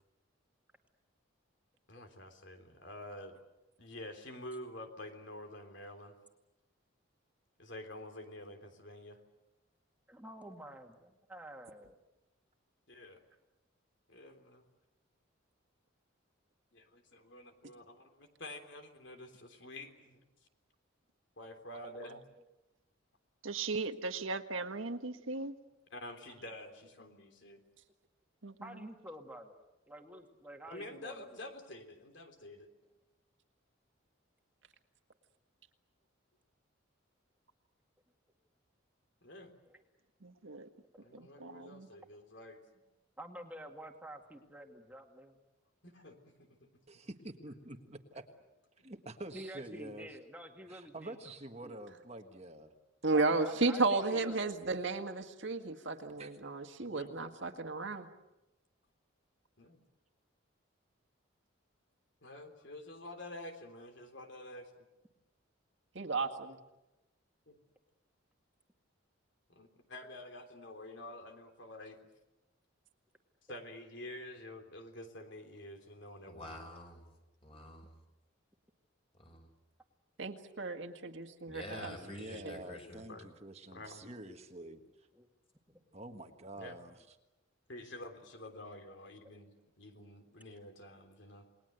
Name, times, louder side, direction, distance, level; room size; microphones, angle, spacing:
voice 1, 1.9-3.4 3.8-6.2 7.6-9.2 12.9-13.2 14.1-14.6 16.7-20.2 21.4-22.2 25.9-27.6 30.7-32.7 39.2-39.5 41.0-42.6 45.8-46.7 56.8-57.4 59.6-59.8 62.2-64.9 67.5-67.6 69.5-72.0 73.5-76.6 83.1-83.3 83.7-84.0 86.6-86.8 87.7-91.5, left 1 dB, 60° left, 3.4 m, -49 dB
voice 2, 10.1-12.0 21.8-22.0 28.6-29.6 29.9-31.5 32.8-33.0 39.7-39.8 43.2-45.3 49.3-51.2 51.6-51.8 53.1-54.5 85.1-85.3 85.7-85.8, right 1 dB, 5° right, 2.2 m, -49 dB
voice 3, 21.7-22.2 23.4-25.6 28.4-28.9 40.2-40.7 41.1-41.9, right 3 dB, 80° right, 1.4 m, -39 dB
voice 4, 46.9-48.2 48.8-50.1 50.7-52.7 56.1-56.3 82.0-84.8 85.9-87.0, right 1 dB, 30° right, 1.5 m, -47 dB
voice 5, 53.0-58.1 66.0-66.6 80.2-81.9 82.4-82.5, right 3 dB, 60° right, 2.0 m, -33 dB
voice 6, 76.3-77.1 77.4-78.0 79.2-79.5 81.5-83.1, left 1 dB, 30° left, 5.4 m, -48 dB
29.5 x 20.5 x 8.1 m
head